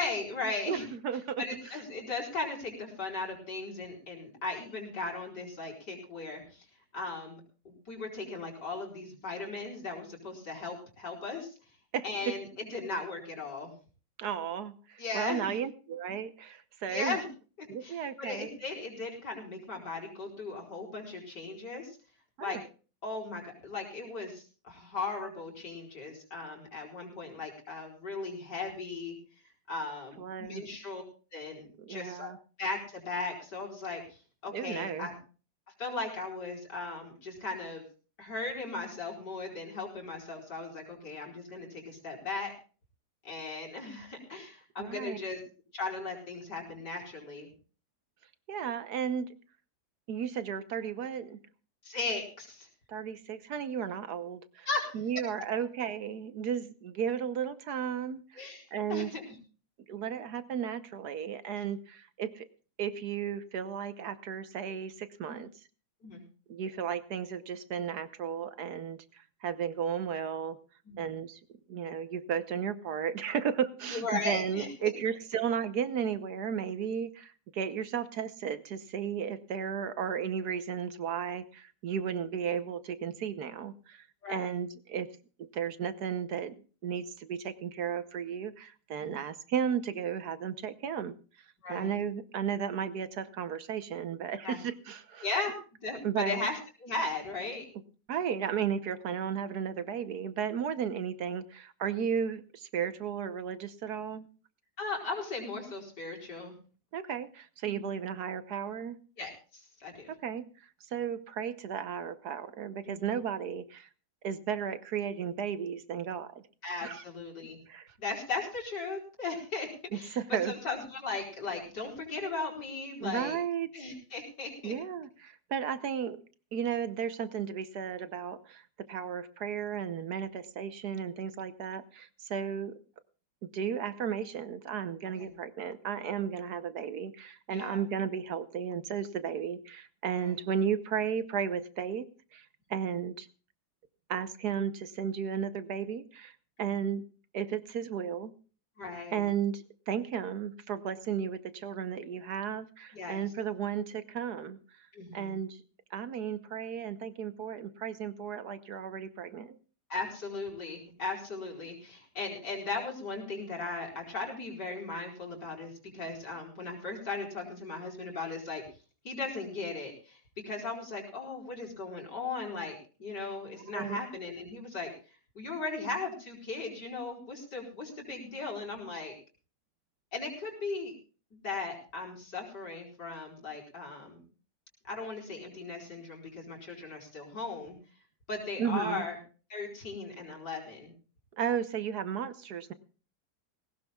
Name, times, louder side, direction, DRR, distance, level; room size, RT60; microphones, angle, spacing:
voice 1, 0.0-0.9 1.4-6.6 6.9-7.4 7.6-11.5 12.0-13.7 15.0-15.6 16.9-17.2 17.6-22.0 22.4-22.6 23.0-29.2 29.7-31.0 31.3-32.3 32.6-35.1 35.8-37.8 38.2-42.5 43.2-45.4 45.7-47.5 51.8-52.7 54.7-55.2 58.3-59.3 65.3-65.4 66.0-66.2 70.8-71.1 73.9-74.9 84.2-84.5 89.0-89.2 91.6-92.0 94.4-94.6 95.2-95.6 95.8-97.6 104.8-106.5 107.7-107.8 109.2-110.1 112.8-113.2 116.6-117.6 118.0-123.4 123.7-124.7 135.2-135.3 137.5-137.9 140.1-140.4 146.6-146.7 148.8-149.3 152.9-153.2 154.9-155.4 159.9-168.6 169.0-174.9 175.3-179.2 180.1-180.9 181.3-184.2 184.8-187.7 188.3-189.2 189.5-190.9, left 3 dB, 65° left, 0 dB, 5.2 m, -37 dB
voice 2, 0.7-1.4 11.9-12.0 14.2-17.2 17.7-18.5 22.4-22.6 30.2-30.6 31.8-32.4 34.5-35.1 44.8-45.2 48.5-49.3 50.1-51.4 52.9-54.7 54.9-58.4 58.7-59.1 59.9-62.4 62.8-65.5 66.5-70.6 71.0-71.4 71.7-85.1 85.4-86.5 86.8-91.1 91.7-95.3 96.0-96.5 98.1-104.3 106.9-109.0 110.2-110.4 110.9-113.9 114.2-116.4 116.8-117.0 117.7-117.9 120.1-120.5 123.0-123.7 124.6-126.2 126.5-128.6 128.9-132.8 133.5-142.1 142.3-143.3 144.1-147.0 147.3-148.3 149.1-154.9 155.1-155.6 155.9-159.6 173.7-174.0 188.6-189.0 191.4-192.7, right 8 dB, 65° right, 12 dB, 1.4 m, -34 dB
20.0 x 18.0 x 2.3 m, 0.36 s
omnidirectional pair, 1.9 m